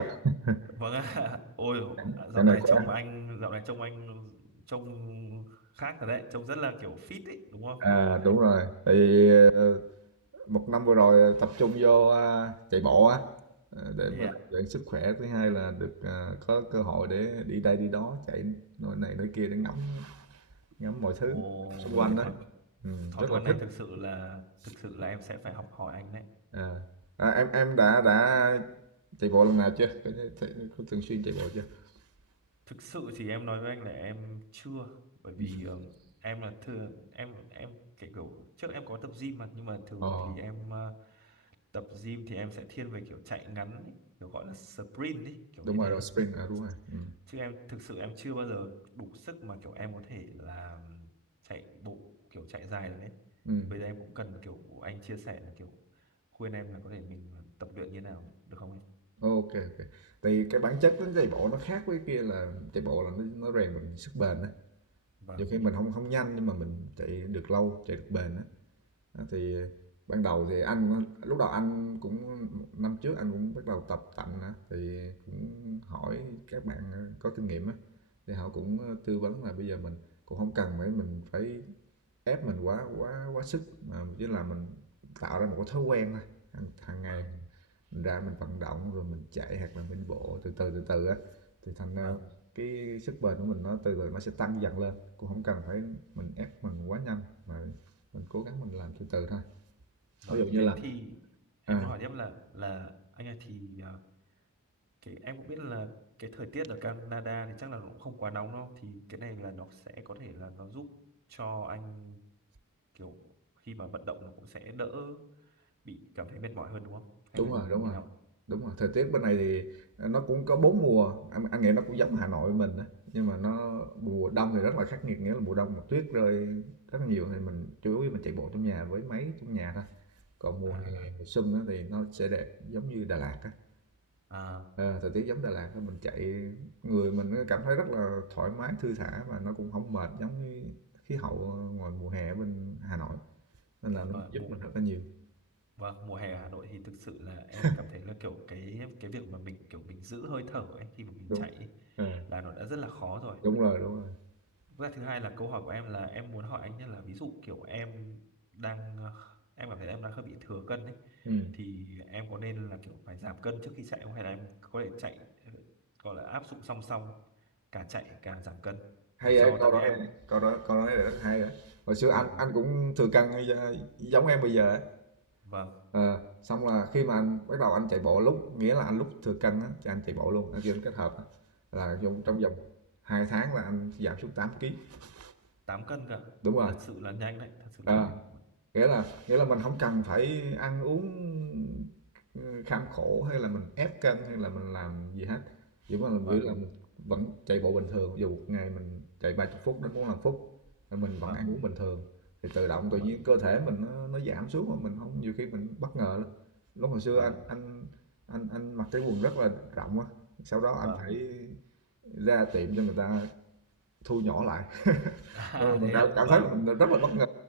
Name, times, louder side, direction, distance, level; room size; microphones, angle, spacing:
voice 1, 0.0-0.6 2.0-2.9 7.8-9.9 10.3-13.3 13.7-20.4 20.8-21.4 21.8-22.3 22.8-23.7 26.5-26.8 27.2-28.7 29.2-31.7 35.4-35.6 40.0-40.4 45.6-47.1 53.4-53.7 59.2-64.5 65.4-68.5 69.1-69.7 70.1-77.8 78.3-80.0 80.3-81.8 82.3-84.8 85.1-86.3 86.5-87.4 87.9-91.2 91.7-92.2 92.6-97.8 98.1-99.5 100.2-100.8 101.7-101.9 117.4-118.0 118.5-119.7 120.0-129.9 130.4-133.6 134.8-140.8 141.1-143.2 143.8-145.1 147.6-147.8 151.3-151.5 152.0-152.2 153.4-154.1 161.3-161.5 169.2-174.9 175.9-181.2 181.7-182.6 183.1-185.3 186.4-186.8 187.9-188.2 188.7-191.9 192.3-195.5 195.9-196.7 197.0-200.4 200.9-202.1 202.4-206.3 206.8-207.9 208.3-210.1 210.4-211.6 212.0-213.3 214.0-217.3, right 4 dB, 85° right, 0.8 m, -29 dB
voice 2, 0.8-7.8 14.1-14.3 21.2-22.3 23.1-26.2 32.7-35.0 35.2-35.9 36.2-43.9 44.2-46.0 47.3-51.1 51.4-53.1 53.7-55.8 56.4-58.8 65.2-65.5 87.0-87.3 92.0-92.2 100.2-101.2 101.7-104.0 105.0-105.9 106.2-110.9 111.3-112.2 113.0-113.2 113.7-115.2 115.8-117.0 117.3-118.0 130.6-131.1 134.3-134.7 143.9-144.6 145.8-151.7 152.3-153.4 154.7-158.2 158.5-160.9 161.6-165.6 166.0-167.1 167.7-168.8 169.2-170.0 172.1-172.4 175.4-175.7 182.3-182.4 185.7-186.3 186.9-188.1 196.2-196.4 201.2-201.5 202.9-203.1 207.1-207.3 210.8-211.0 215.4-216.4, right 3 dB, 45° right, 2.0 m, -40 dB
29.0 x 12.0 x 9.1 m
head